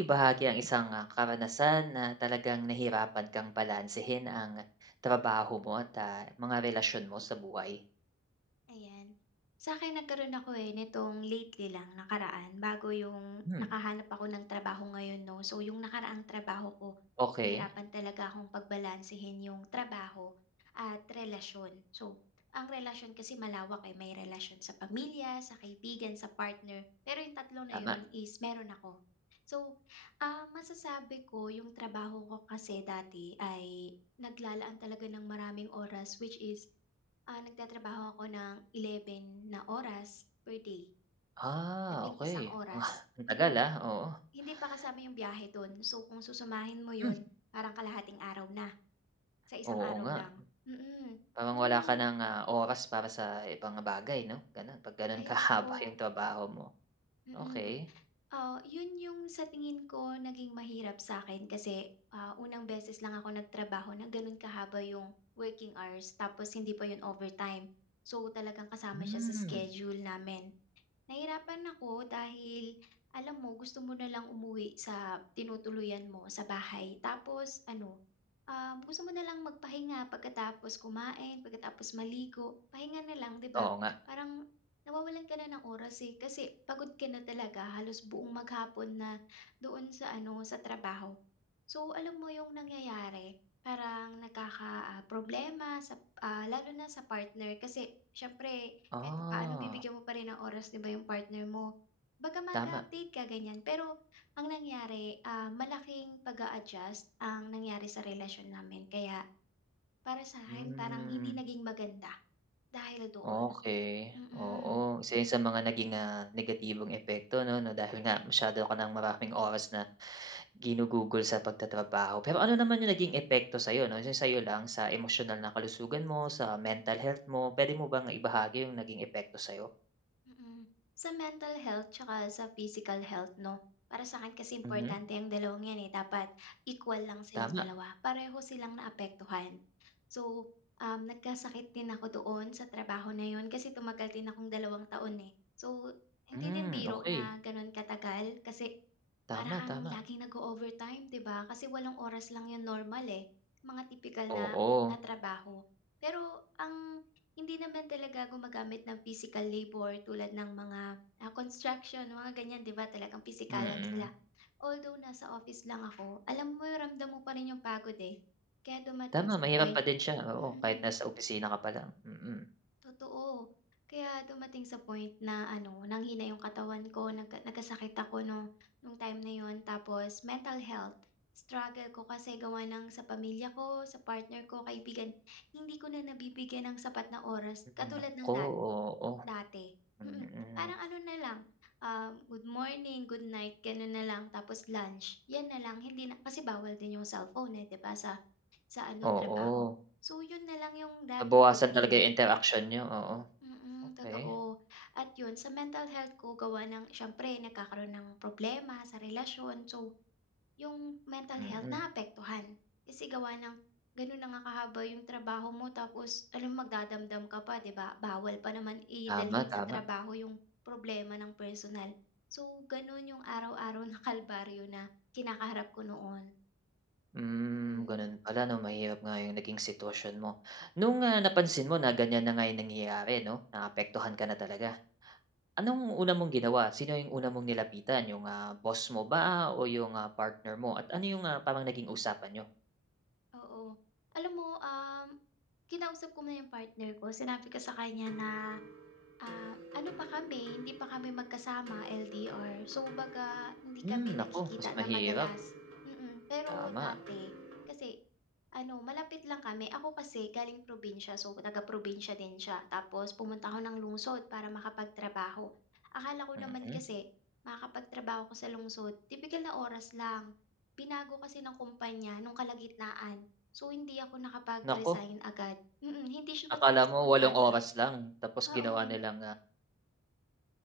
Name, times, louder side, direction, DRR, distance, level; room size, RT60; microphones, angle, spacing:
voice 1, 0.0-7.8 13.5-13.7 17.2-17.7 27.7-28.0 41.4-43.0 43.3-44.2 44.5-44.6 47.0-47.1 49.7-50.2 51.4-56.7 57.3-57.9 68.9-69.6 83.5-83.9 98.9-99.8 102.5-102.8 110.5-111.4 113.2-129.7 134.6-135.0 137.4-137.6 146.3-147.2 149.3-150.0 154.3-154.9 163.5-164.1 169.1-172.4 187.9-188.0 188.3-189.3 190.0-190.7 199.0-199.7 201.2-203.3 204.0-204.3 211.4-211.8 219.1-219.8 227.1-235.2 235.6-242.5 253.8-255.3 256.5-256.9 266.4-266.8 274.6-275.0 276.6-279.3, right 3 dB, 20° right, 12 dB, 0.3 m, -33 dB
voice 2, 8.7-9.1 9.6-16.9 17.4-20.3 20.7-22.2 22.5-29.0 29.5-33.9 34.2-36.6 37.3-40.9 41.9-42.9 43.3-43.6 44.3-47.2 47.5-48.7 49.5-51.2 51.5-52.0 55.1-55.3 55.6-55.9 57.3-57.8 58.3-67.7 68.1-70.5 71.1-72.7 73.1-78.0 78.5-83.7 84.1-84.4 84.9-91.2 91.7-93.3 93.6-96.0 96.2-97.9 98.1-98.7 99.0-101.7 102.2-109.2 110.0-112.2 112.7-113.4 114.1-114.8 130.3-130.7 131.0-133.6 133.9-136.5 136.9-140.5 140.8-145.3 145.6-145.9 146.3-148.7 149.3-153.2 153.6-154.6 154.9-155.6 156.0-157.0 157.4-164.1 164.4-168.2 168.6-169.3 169.6-169.8 170.4-170.9 172.8-173.5 173.9-178.5 178.8-180.9 181.5-188.5 189.2-189.7 190.0-190.3 190.6-191.4 191.8-198.2 198.7-199.7 200.0-201.5 201.7-202.0 203.4-209.9 210.6-212.5 212.9-213.6 214.0-220.4 220.7-221.9 222.3-224.9 225.1-226.3 227.6-228.0 243.3-243.8 244.1-245.1 245.7-248.6 249.2-255.4 255.8-257.3 257.7-257.9 258.5-265.5 265.9-267.0 267.4-270.3 270.8-273.3 273.5-275.6 275.8-276.8 277.2-277.5 278.5-279.0, left 4 dB, 80° left, 11 dB, 0.6 m, -41 dB
sound 1, 248.1-257.7, right 2 dB, 75° right, 1.2 m, -50 dB
8.7 x 5.0 x 2.2 m, 0.43 s
head